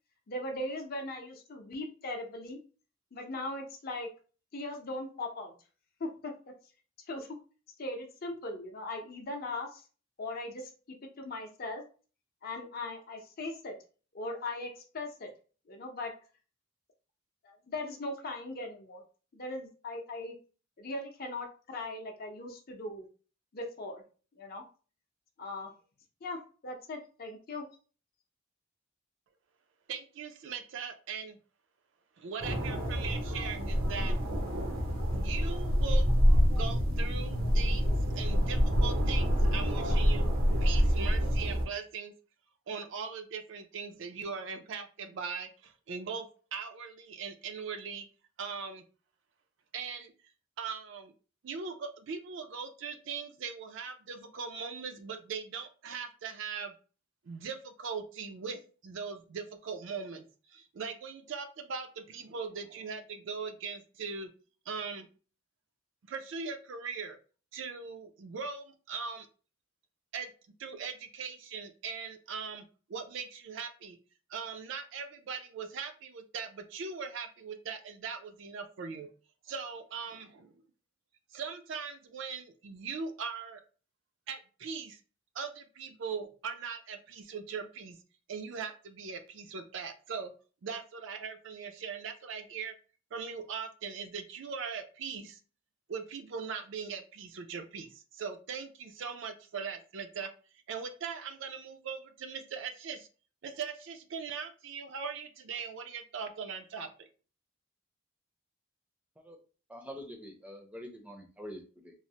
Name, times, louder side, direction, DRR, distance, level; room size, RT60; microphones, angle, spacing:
voice 1, 0.3-2.6 3.1-4.1 4.5-5.5 6.0-6.3 7.1-7.3 7.8-9.8 10.2-10.7 11.2-11.8 12.4-13.8 14.1-15.3 15.7-16.1 17.4-19.0 19.3-20.4 20.8-23.1 23.5-24.0 24.4-24.6 25.4-25.7 26.2-27.6, left 2 dB, 45° left, 3 dB, 0.6 m, -39 dB
voice 2, 29.9-31.4 32.2-34.2 35.1-42.1 42.7-48.1 48.4-48.8 49.7-50.1 50.6-51.1 51.4-56.7 57.3-64.3 64.7-65.1 66.1-67.2 67.5-69.3 70.1-70.3 70.6-72.6 72.9-74.0 74.3-79.1 79.5-80.6 81.3-83.6 84.3-85.0 85.3-88.0 88.3-90.3 90.6-92.7 93.1-95.4 95.9-100.3 100.7-103.1 103.4-107.1, right 5 dB, 65° right, 7 dB, 0.4 m, -40 dB
sound 1, 32.4-41.7, equal, 90° right, 0.8 m, -27 dB
voice 3, 109.7-111.9, equal, 5° right, 2 dB, 0.5 m, -45 dB
3.1 x 2.0 x 2.7 m, 0.37 s
head